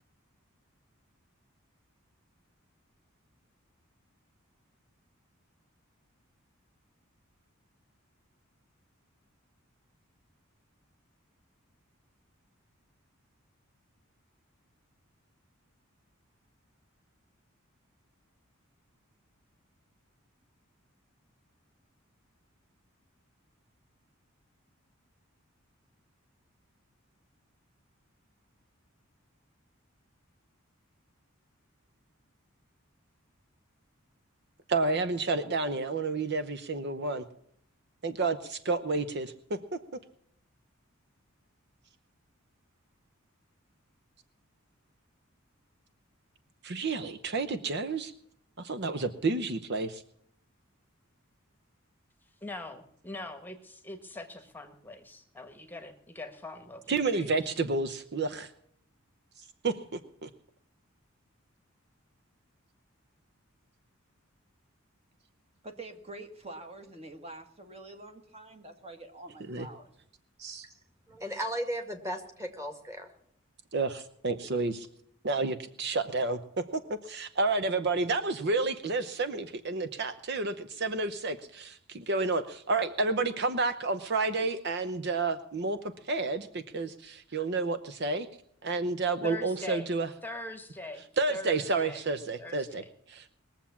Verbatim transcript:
Sorry, I haven't shut it down yet. I want to read every single one. Thank God Scott waited. Really? Trader Joe's? I thought that was a bougie place. No, no, it's it's such a fun place. Ellie, you gotta you gotta fall in love with Too many Trader Joe's. vegetables. Ugh. But they have great flowers and they last a really long time. That's where I get all my flowers. In L A, they have the best pickles there. Ugh, thanks, Louise. Now you can shut down. All right, everybody. That was really, there's so many people in the chat too. Look, it's seven oh six. Keep going on. All right, everybody come back on Friday and uh, more prepared because you'll know what to say. And uh, we'll also do a... Thursday. Thursday, Thursday. sorry, Thursday, Thursday. Thursday.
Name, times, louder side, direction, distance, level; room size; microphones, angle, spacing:
voice 1, 34.7-37.2 38.0-39.6 46.6-48.1 48.6-50.0 56.9-58.5 59.6-60.3 69.5-69.7 70.4-70.7 73.7-74.9 75.2-76.4 77.0-85.8 86.1-88.3 88.6-90.1 91.2-92.8 93.1-93.3, right 3 dB, 55° right, 0.8 m, -30 dB
voice 2, 52.4-57.6 89.2-89.9 90.2-91.0 91.3-92.0 92.4-92.9, left 2 dB, 10° left, 1.2 m, -42 dB
voice 3, 65.6-69.9 71.1-71.2, right 2 dB, 30° right, 1.6 m, -46 dB
voice 4, 71.1-73.1, equal, 15° right, 1.9 m, -35 dB
20.5 x 7.4 x 7.1 m
head